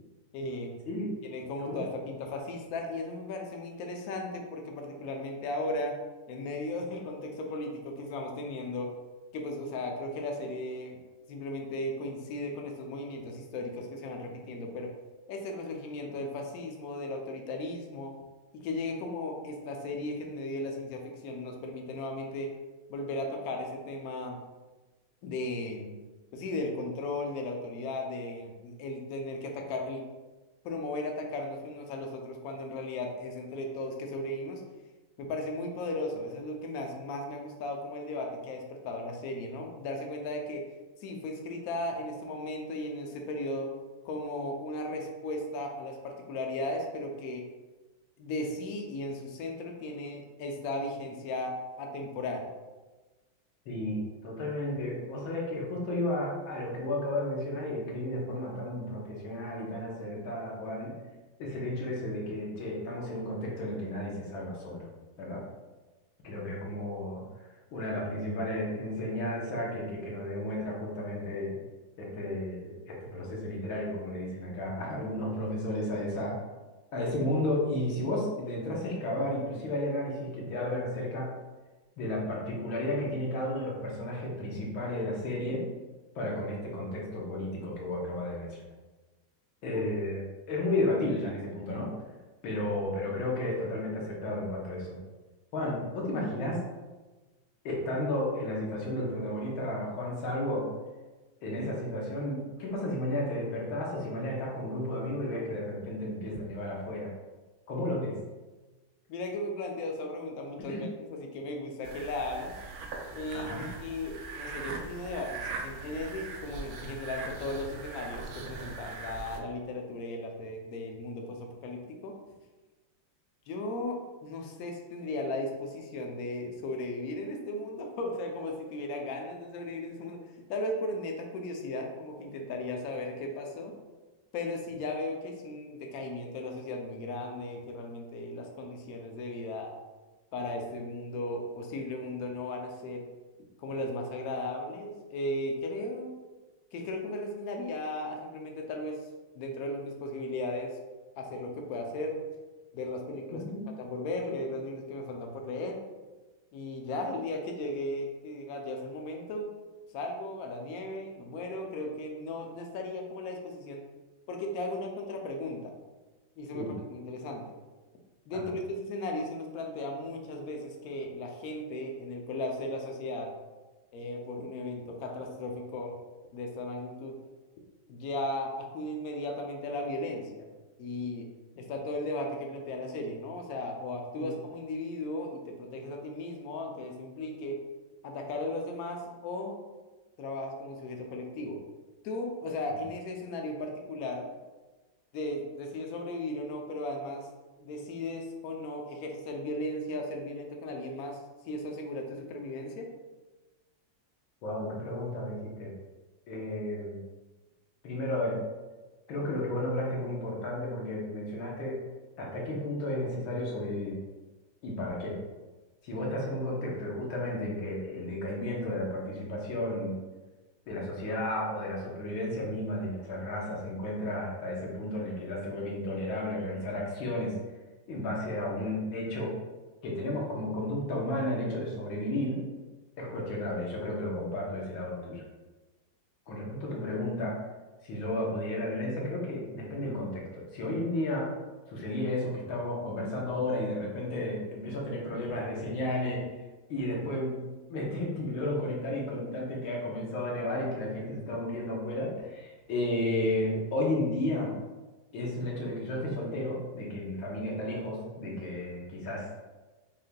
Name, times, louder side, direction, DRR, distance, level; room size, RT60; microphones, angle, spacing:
voice 1, 0.3-0.8 1.2-5.9 6.3-8.9 9.3-11.0 11.3-14.9 15.3-18.1 18.5-22.5 22.9-24.4 25.2-25.9 26.3-30.0 30.6-34.6 35.2-40.6 41.0-43.7 44.0-47.4 48.2-52.5 89.7-89.8 109.1-112.5 113.1-122.1 123.5-130.2 130.5-133.7 134.3-139.7 140.3-143.0 143.6-146.1 146.7-149.1 149.4-150.8 151.2-152.2 152.7-155.8 156.5-159.5 159.9-163.8 164.3-165.7 166.4-167.4 168.3-173.3 173.9-176.0 176.3-177.2 177.9-180.5 180.8-181.3 181.6-187.6 188.0-189.6 190.2-191.6 192.0-194.3 195.1-197.3 197.6-202.9, left 2 dB, 70° left, 2 dB, 0.9 m, -36 dB
voice 2, 53.7-61.0 61.4-64.9 65.2-65.4 66.2-67.2 67.7-71.5 72.0-76.4 76.9-81.3 82.0-85.7 86.2-88.6 89.6-91.9 92.4-95.0 95.5-96.6 97.7-100.7 101.4-107.1 107.7-108.1 110.6-110.9 113.3-113.7 153.3-153.6 166.5-166.8 168.3-168.4 184.2-184.3 204.4-205.7 206.3-207.0 207.8-208.4 209.1-211.8 212.2-214.0 214.6-215.1 215.8-220.0 220.7-227.3 227.9-229.4 229.8-232.4 233.0-235.2 236.3-237.5 237.8-241.4 241.7-246.3 246.7-254.5 255.1-259.4, left 1 dB, 90° left, -2 dB, 1.8 m, -33 dB
sound 1, 111.8-119.4, right 3 dB, 75° right, 0.8 m, -41 dB
5.5 x 3.4 x 2.2 m, 1.2 s
omnidirectional pair, 2.1 m